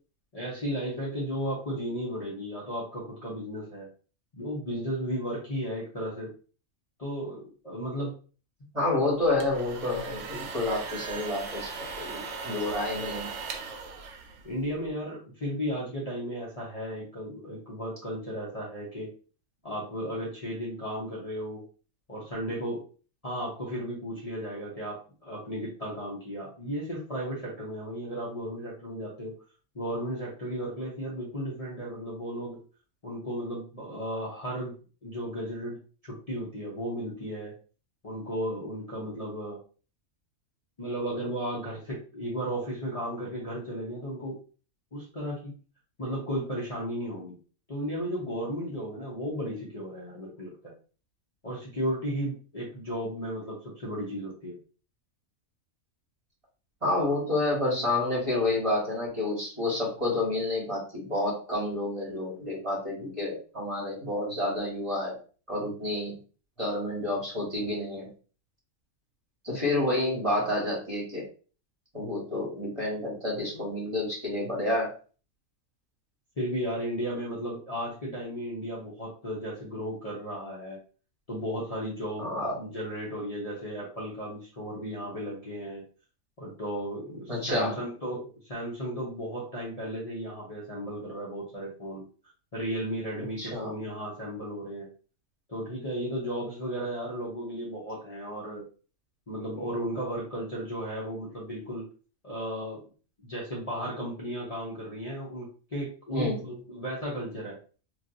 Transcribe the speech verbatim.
ऐसी लाइफ है कि जो आपको जीनी ही पड़ेगी, या तो आपका खुद का बिजनेस है, जो बिजनेस भी वर्क ही है एक तरह से। तो अ, मतलब हाँ वो तो है, वो तो है, बिल्कुल आपकी सही बात है, इसमें कोई दो राय नहीं है। इंडिया में यार फिर भी आज के टाइम में ऐसा है, एक एक वर्क कल्चर ऐसा है कि आप अगर छः दिन काम कर रहे हो और संडे को, हाँ, आपको फिर भी पूछ लिया जाएगा कि आप आपने कितना काम किया। ये सिर्फ प्राइवेट सेक्टर में है। वहीं अगर आप गवर्नमेंट सेक्टर में जाते हो, गवर्नमेंट सेक्टर की वर्क लाइफ यार बिल्कुल डिफरेंट है। मतलब वो लोग, उनको मतलब अ, हर जो गजेटेड छुट्टी होती है वो मिलती है उनको। उनका मतलब मतलब अगर वो आ घर से एक बार ऑफिस में काम करके घर चले गए तो उनको उस तरह की मतलब कोई परेशानी नहीं होगी। तो इंडिया में जो गवर्नमेंट जॉब है ना वो बड़ी सिक्योर है यार, मेरे को लगता है। और सिक्योरिटी ही एक जॉब में मतलब सबसे बड़ी चीज होती है। हाँ वो तो है, पर सामने फिर वही बात है ना कि उस वो सबको तो मिल नहीं पाती, बहुत कम लोग हैं जो ले पाते, क्योंकि हमारे बहुत ज्यादा युवा है और उतनी गवर्नमेंट जॉब्स होती भी नहीं है। तो फिर वही बात आ जाती है कि वो तो डिपेंड करता है, जिसको मिल गए उसके लिए बढ़िया है। फिर भी यार इंडिया में मतलब आज के टाइम में इंडिया बहुत जैसे ग्रो कर रहा है, तो बहुत सारी जॉब हाँ। जनरेट हो रही है। जैसे एप्पल का भी स्टोर भी यहाँ पे लग गए हैं। और तो अच्छा। सैमसंग तो सैमसंग तो बहुत टाइम पहले से ही यहाँ पे असेंबल कर रहा है बहुत सारे फोन। रियलमी रेडमी के अच्छा। फोन यहाँ असेंबल हो रहे हैं। तो ठीक है, ये तो जॉब्स वगैरह यार लोगों के लिए बहुत हैं। और मतलब और उनका वर्क कल्चर जो है वो मतलब बिल्कुल अ, जैसे बाहर कंपनियां काम कर रही हैं उनके उन हम्म। वैसा कल्चर है।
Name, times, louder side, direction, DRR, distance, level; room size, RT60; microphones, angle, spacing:
voice 1, 0.3-3.9 4.3-6.3 7.0-8.1 14.4-19.1 19.6-21.6 22.1-22.8 23.2-29.3 29.7-32.6 33.0-34.8 35.0-35.8 36.0-37.5 38.0-39.6 40.8-44.3 44.9-45.5 46.0-47.4 47.7-50.7 51.4-54.6 76.4-80.8 81.3-82.3 82.6-85.8 86.4-92.0 92.5-94.9 95.5-98.6 99.3-101.9 102.2-102.8 103.2-107.6, equal, 30° left, -7 dB, 0.9 m, -34 dB
voice 2, 8.7-13.3 56.8-65.2 65.5-66.2 66.6-68.1 69.4-71.3 71.9-74.9 82.2-82.6 87.3-87.8 93.2-93.7 106.1-106.5, left 2 dB, 25° right, -5 dB, 1.4 m, -29 dB
sound 1, 9.2-14.9, right 4 dB, 70° right, 0.9 m, -39 dB
3.2 x 2.8 x 2.6 m, 0.37 s
omnidirectional pair, 1.5 m